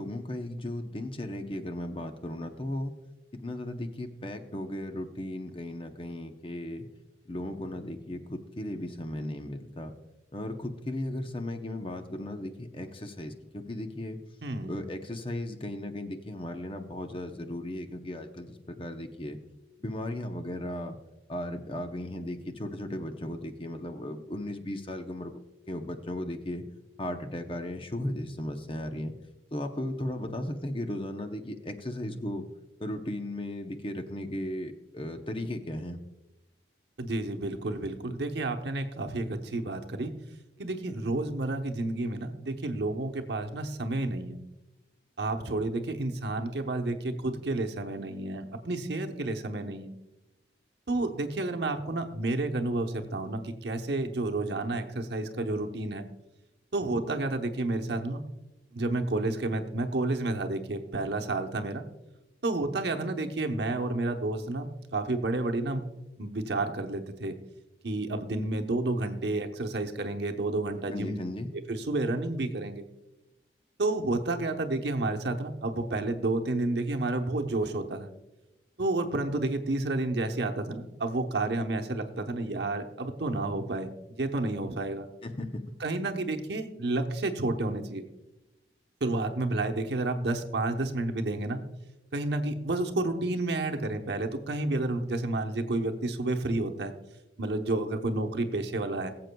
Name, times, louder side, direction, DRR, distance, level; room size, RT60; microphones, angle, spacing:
voice 1, 0.0-2.9 3.4-6.9 7.3-9.9 10.3-14.2 14.6-19.4 19.8-21.0 21.3-25.4 25.7-26.6 27.0-29.1 29.5-32.5 32.8-36.0 70.9-71.5 85.2-85.6, left 1 dB, 30° left, 6 dB, 0.7 m, -36 dB
voice 2, 14.4-14.8 37.0-40.1 40.6-44.4 45.2-49.9 50.9-56.0 56.7-58.2 58.7-61.8 62.4-64.7 64.9-65.8 66.2-67.3 67.8-71.2 71.7-72.8 73.8-78.1 78.8-83.9 84.2-85.1 85.8-88.0 89.0-91.6 92.1-96.9 97.4-99.1, right 2 dB, 70° right, 4 dB, 0.9 m, -30 dB
22.0 x 7.7 x 2.3 m, 1.0 s
head